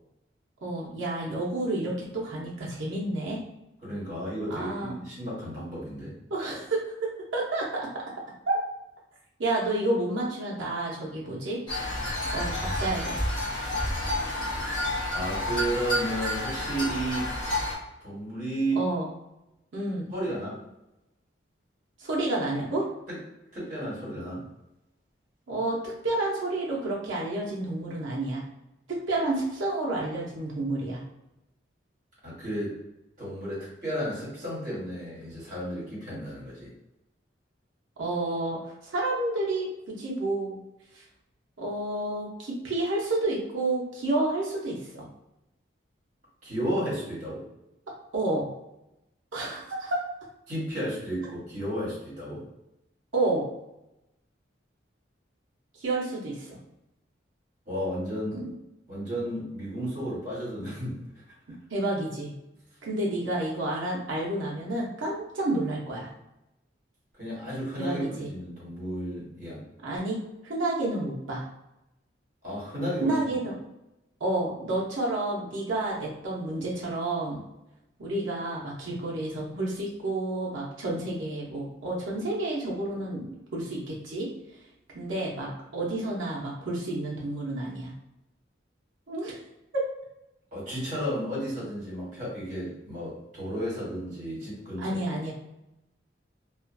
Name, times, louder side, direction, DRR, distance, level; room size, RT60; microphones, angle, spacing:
voice 1, 0.6-3.4 4.5-5.0 6.3-8.0 8.5-8.6 9.4-11.6 12.3-13.2 18.8-19.1 19.7-20.1 22.0-22.9 25.5-28.4 28.9-31.0 38.0-40.6 41.6-45.1 48.1-48.5 49.3-50.0 53.1-53.5 55.8-56.6 58.3-58.5 61.7-62.3 62.8-66.1 67.8-68.3 69.8-70.2 70.4-71.4 73.0-73.5 74.2-77.4 78.0-84.3 84.9-87.9 89.1-89.4 89.7-89.8 94.8-95.3, right 2 dB, 85° right, -4 dB, 0.7 m, -30 dB
voice 2, 3.8-6.1 15.1-17.3 18.0-18.9 20.1-20.6 23.1-23.2 23.5-24.4 32.2-32.7 33.2-36.7 46.4-47.4 50.5-52.4 57.6-58.4 58.9-61.0 67.2-69.6 72.4-73.2 90.5-95.0, right 1 dB, 40° right, -7 dB, 1.3 m, -33 dB
sound 1, 11.7-17.7, left 1 dB, 20° left, 0.8 m, -30 dB
2.4 x 2.2 x 2.5 m, 0.90 s
head